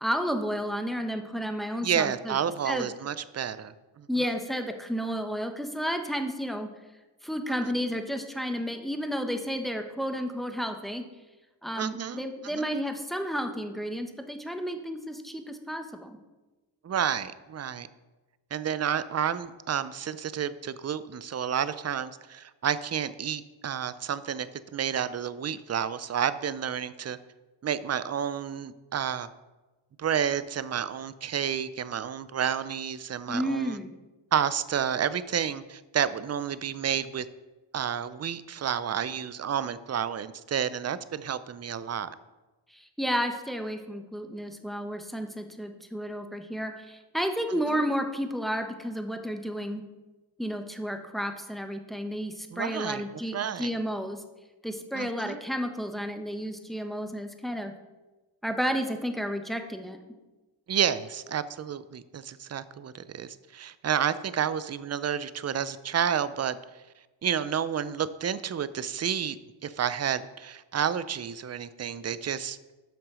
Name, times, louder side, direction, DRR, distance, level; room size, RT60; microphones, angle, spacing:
voice 1, 0.0-2.4 2.6-2.9 4.1-6.7 7.2-11.0 11.6-16.2 33.3-33.9 42.7-49.8 50.4-54.2 54.6-57.7 58.4-60.0, equal, ahead, 5 dB, 1.2 m, -32 dB
voice 2, 1.8-4.1 11.8-12.7 16.8-17.9 18.5-24.5 24.7-27.2 27.6-29.3 30.0-33.8 34.3-37.3 37.7-42.1 47.7-47.8 52.5-53.0 53.3-53.7 54.9-55.4 60.7-66.6 67.2-69.4 69.6-72.6, right 8 dB, 35° right, 15 dB, 0.6 m, -30 dB
8.7 x 6.0 x 6.3 m, 1.2 s
cardioid pair, 75°, 48 cm